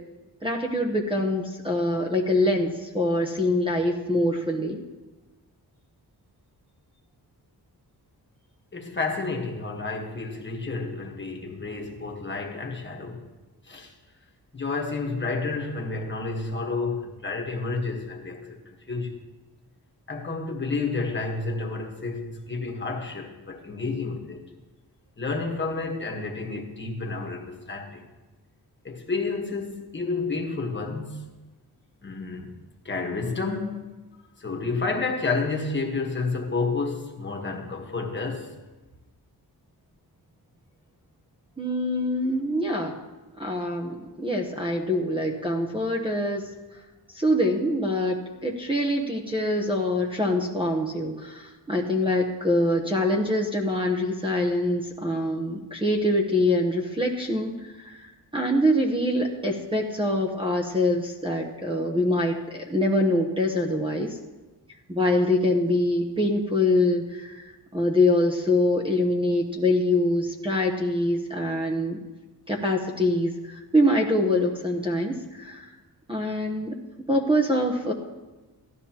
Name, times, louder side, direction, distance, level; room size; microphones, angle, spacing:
voice 1, 0.4-4.8 41.6-43.0 43.4-46.4 47.1-64.2 64.9-72.0 72.5-75.7 76.1-77.9, left 1 dB, 15° right, 0.9 m, -24 dB
voice 2, 8.7-13.3 13.6-13.9 14.5-19.2 20.1-24.5 25.2-28.0 28.8-31.2 32.0-32.5 32.8-34.0 34.4-38.5, left 3 dB, 30° left, 1.3 m, -30 dB
16.0 x 12.5 x 2.9 m
wide cardioid pair, 160°, 39 cm